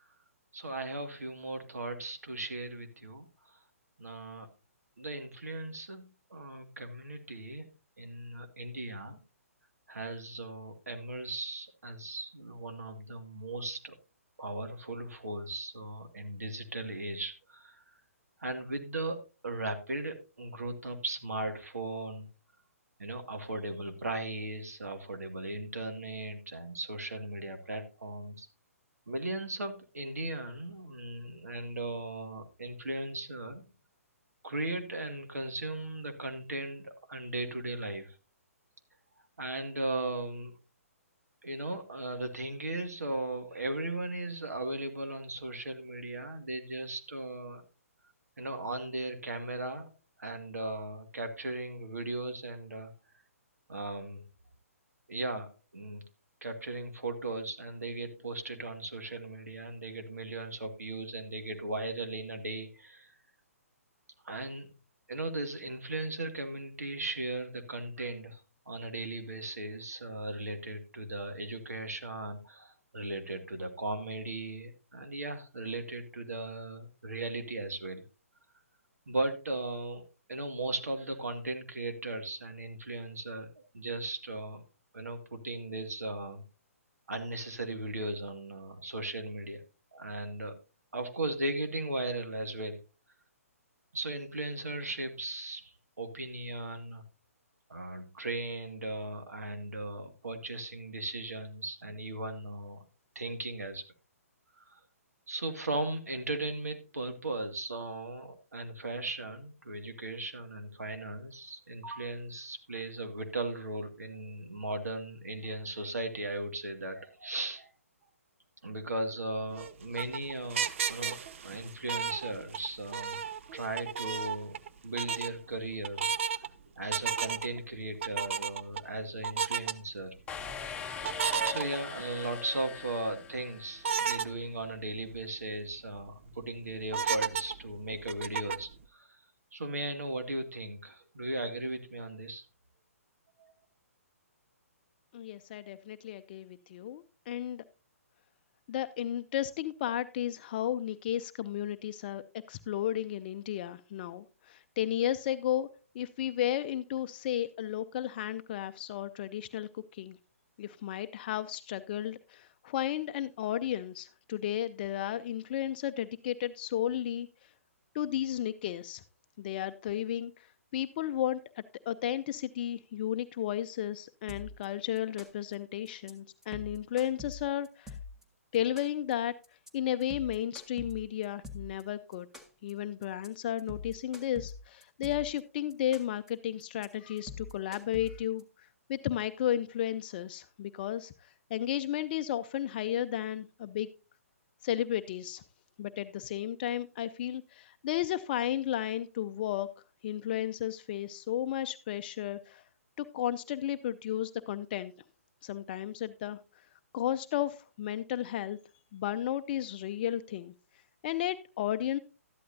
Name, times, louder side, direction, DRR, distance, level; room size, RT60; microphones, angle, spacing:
voice 1, 0.5-3.6 4.0-4.5 5.0-7.7 8.0-9.2 9.9-14.0 14.4-17.8 18.4-22.3 23.0-28.5 29.1-33.7 34.4-38.1 39.4-40.6 41.4-47.6 48.4-49.9 50.2-52.9 53.7-54.2 55.1-56.0 56.4-63.1 64.2-64.7 65.1-68.4 68.7-78.0 79.1-80.0 80.3-83.5 83.7-84.6 84.9-86.4 87.1-89.6 89.9-90.5 90.9-92.8 93.9-97.0 97.7-102.8 103.2-103.8 104.6-104.8 105.3-117.7 118.6-123.2 123.5-124.6 124.8-126.1 126.8-130.2 131.4-139.2 139.5-142.4 143.4-143.5, right 2 dB, 80° right, 6 dB, 2.1 m, -37 dB
sound 1, 119.5-122.7 122.9-124.7 125.0-125.3 125.8-126.5 126.9-127.6 128.0-128.8 129.2-129.7 131.0-132.3 132.7-132.8 133.8-134.3 134.8-134.9 135.1-135.2 135.7-136.1 136.9-138.7, right 7 dB, 55° right, 0.7 m, -32 dB
sound 2, 130.3-134.0, left 7 dB, 15° left, 0.9 m, -41 dB
voice 2, 145.1-147.6 148.7-152.2 152.5-155.7 155.9-160.2 160.6-167.3 167.9-169.0 169.4-170.5 170.7-178.0 178.5-179.3 179.7-182.3 182.6-193.9 194.6-195.4 195.8-199.7 200.0-202.6 203.0-204.9 205.4-206.4 206.9-208.6 208.9-210.5 211.0-212.0, left 11 dB, 40° left, 11 dB, 0.5 m, -33 dB
sound 3, 174.3-174.7 175.0-175.5 175.9-176.1 176.4-178.2 178.5-179.1 179.4-179.7 180.0-181.8 182.1-182.7 183.0-183.3 183.6-185.4 185.7-186.3 186.6-186.9 187.2-188.4, left 4 dB, 5° right, 1.5 m, -44 dB
13.0 x 11.5 x 2.7 m, 0.33 s
figure-of-eight pair, 135°, 8 cm